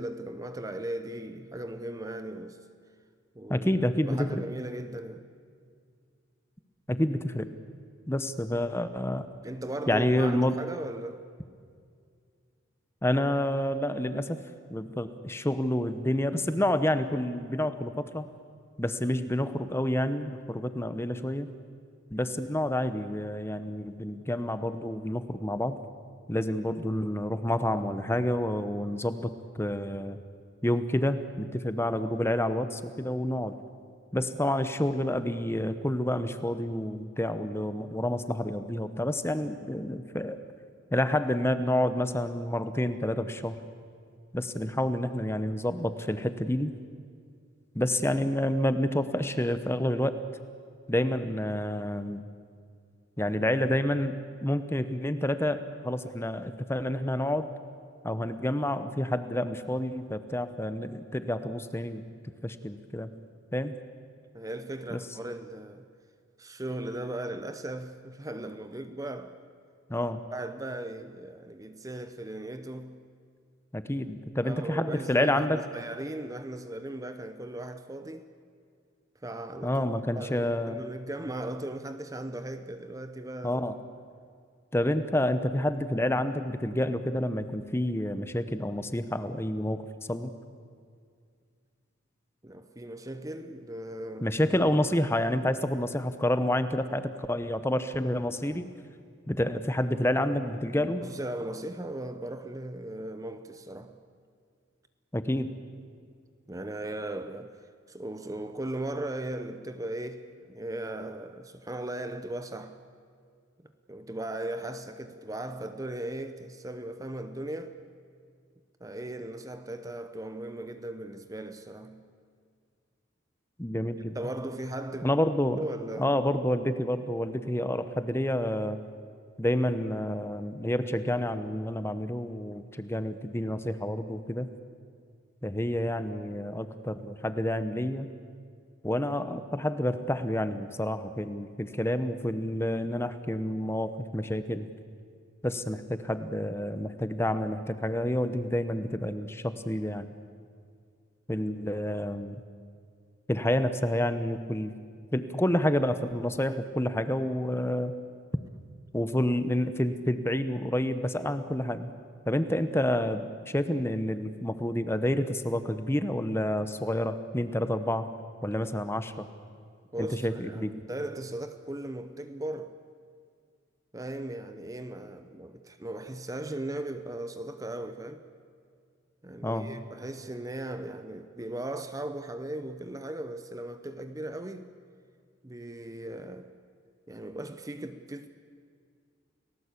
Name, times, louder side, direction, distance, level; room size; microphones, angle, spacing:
voice 1, 0.0-2.6 3.4-3.7 4.0-5.2 9.4-11.3 64.3-65.9 66.4-69.4 70.3-73.0 74.4-78.3 79.2-79.8 80.2-83.6 92.4-94.3 101.0-104.0 106.5-107.6 107.9-112.8 113.6-117.8 118.8-122.0 124.1-125.1 125.6-126.1 169.9-172.7 173.9-178.2 179.2-184.7 185.4-186.5 187.1-188.3, right 1 dB, 15° right, 0.8 m, -37 dB
voice 2, 3.5-4.4 6.9-7.5 8.1-9.3 9.9-10.6 13.0-14.4 14.7-18.2 18.8-21.5 22.1-25.8 26.3-29.3 29.5-30.2 30.6-33.6 34.1-40.4 40.9-43.6 44.3-46.7 47.7-50.2 50.9-52.2 53.2-57.5 58.0-62.0 62.4-63.1 63.5-63.7 64.9-65.0 69.9-70.2 73.7-75.6 79.6-80.8 83.4-83.8 84.7-90.3 94.2-98.7 99.3-101.0 105.1-105.5 123.6-124.2 125.0-125.7 126.0-128.8 129.4-134.5 135.4-138.1 138.8-144.7 145.4-150.1 151.3-152.4 153.3-154.7 155.1-157.9 158.9-161.9 162.3-168.1 168.4-169.3 170.0-170.7 179.4-179.7, left 1 dB, 15° left, 1.0 m, -29 dB
29.5 x 18.5 x 8.5 m
head